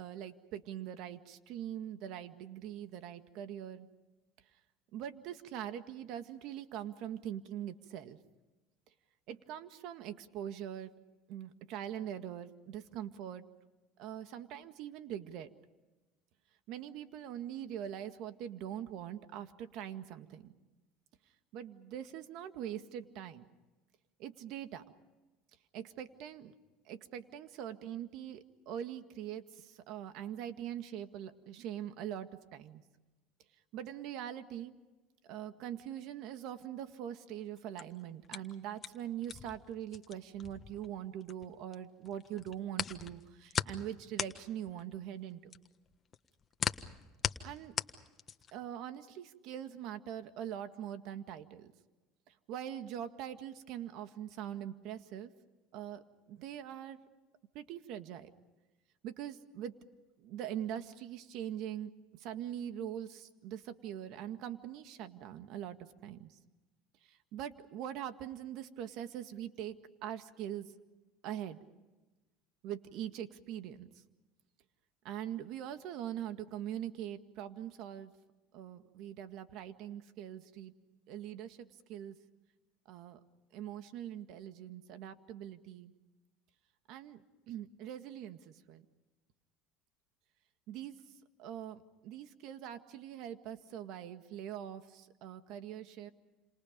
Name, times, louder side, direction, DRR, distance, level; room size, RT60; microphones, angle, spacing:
voice 1, 0.0-3.9 4.9-8.2 9.3-10.9 11.3-13.4 14.0-15.5 16.7-20.5 21.5-23.5 24.2-24.8 25.7-26.5 26.9-32.8 33.7-34.8 35.3-45.6 47.4-47.7 48.5-51.7 52.3-55.3 55.7-56.0 56.3-57.0 57.5-58.3 59.0-59.8 60.2-65.8 66.0-66.4 67.0-70.7 71.2-71.6 72.6-73.9 75.0-78.1 78.5-80.7 81.1-82.2 82.9-83.2 83.5-85.9 86.9-88.9 90.7-91.0 91.4-96.1, right 10 dB, 65° right, 9 dB, 1.9 m, -43 dB
sound 1, 37.6-41.7 42.0-48.6, left 7 dB, 30° left, 1.4 m, -39 dB
29.5 x 27.5 x 5.3 m, 1.1 s
supercardioid pair, 105°, 0 cm